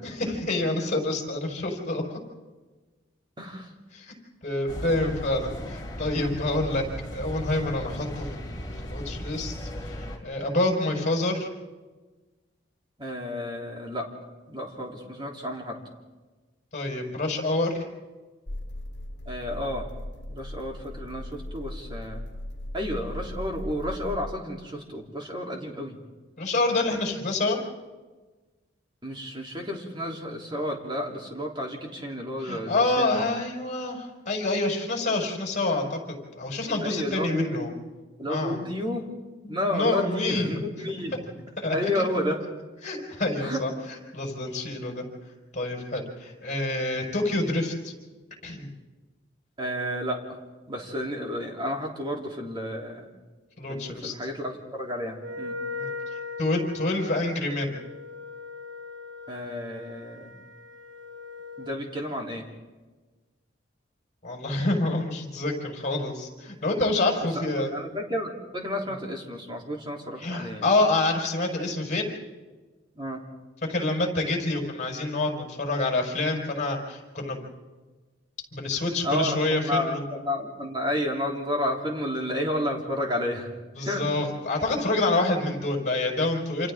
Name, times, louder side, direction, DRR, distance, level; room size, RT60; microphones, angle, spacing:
voice 1, 0.0-2.2 3.9-4.1 4.4-6.9 7.1-8.4 8.8-9.5 9.9-11.5 16.7-17.8 26.4-27.6 32.4-37.7 38.3-38.6 39.4-40.5 41.6-42.0 42.8-43.7 44.1-45.0 45.5-47.9 48.4-48.7 53.6-54.1 55.7-57.7 64.2-67.7 68.9-69.0 70.2-72.1 73.7-77.5 78.5-80.0 83.8-86.7, left 2 dB, 40° left, 0 dB, 5.2 m, -27 dB
voice 2, 3.4-3.7 13.0-14.1 14.5-15.8 19.2-19.9 20.3-22.2 22.7-26.0 29.0-33.2 36.8-37.6 38.2-39.1 39.4-41.2 41.7-42.3 43.4-43.6 49.6-50.2 50.7-53.1 53.7-55.6 59.3-60.3 61.6-62.5 67.5-70.7 72.9-73.2 79.0-79.4 79.6-83.5 83.8-84.0, left 1 dB, 25° right, -1 dB, 3.4 m, -31 dB
sound 1, 4.7-10.2, equal, 20° left, 3.0 m, -36 dB
sound 2, 18.5-24.2, left 1 dB, 80° left, 1.6 m, -38 dB
Wind instrument woodwind instrument, 55.2-61.9, left 4 dB, 80° right, 2.3 m, -39 dB
28.5 x 27.5 x 3.8 m, 1.3 s
head